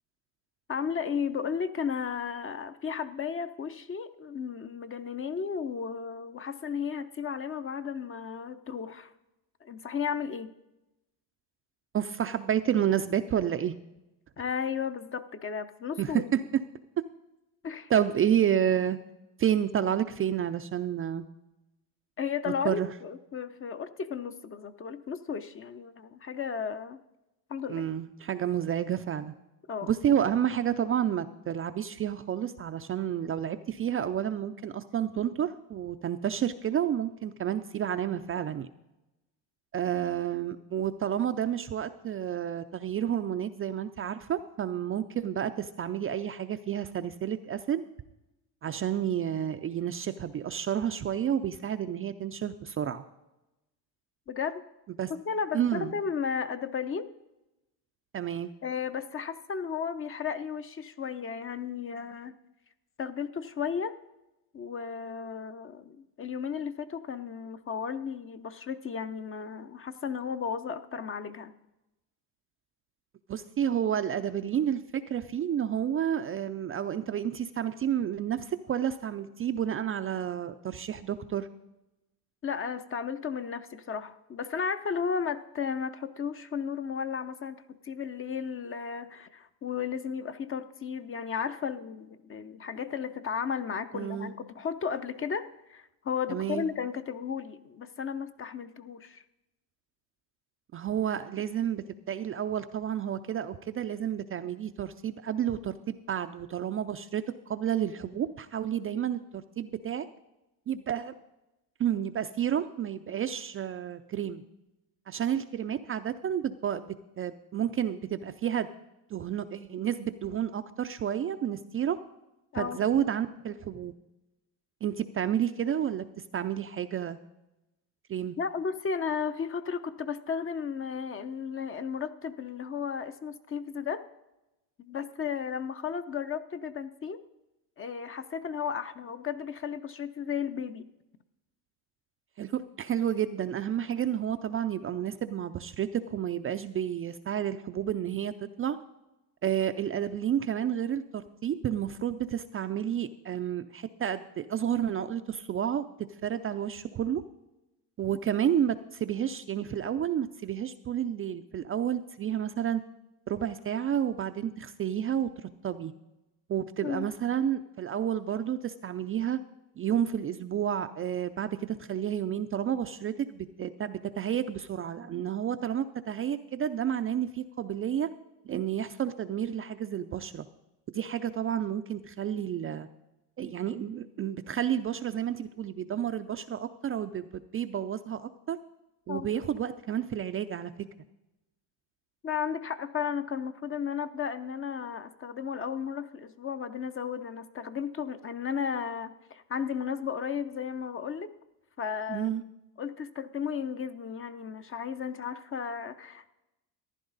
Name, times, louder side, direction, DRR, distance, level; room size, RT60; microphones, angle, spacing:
voice 1, 0.7-9.1 9.6-10.5 14.4-16.3 17.6-17.9 22.2-27.0 27.5-27.8 29.7-29.9 54.3-54.6 55.1-57.1 58.6-62.3 63.0-63.9 64.5-71.5 82.4-99.2 122.5-122.8 128.4-134.0 134.8-137.2 137.8-140.9 166.8-167.1 189.1-189.3 192.2-201.3 201.8-202.3 202.8-206.3, left 6 dB, 30° left, 11 dB, 0.7 m, -34 dB
voice 2, 11.9-13.8 16.0-16.4 17.9-19.0 19.4-21.3 22.5-22.9 27.7-29.3 29.8-38.7 39.7-47.8 48.6-53.0 55.0-55.1 55.5-55.9 58.1-58.5 73.3-81.5 93.9-94.3 96.3-96.7 100.7-110.1 110.7-111.1 111.8-114.4 115.1-116.9 117.2-118.7 119.1-122.0 122.5-123.9 124.8-126.0 126.3-127.2 128.1-128.4 142.4-148.3 148.6-148.8 149.4-157.2 158.0-162.8 163.3-165.3 165.6-165.9 166.5-169.4 169.8-178.1 178.5-180.5 180.9-182.9 183.4-188.6 189.1-190.7 202.1-202.4, right 9 dB, 30° right, 8 dB, 0.4 m, -30 dB
14.5 x 11.0 x 4.0 m, 0.94 s
supercardioid pair, 110°, 46 cm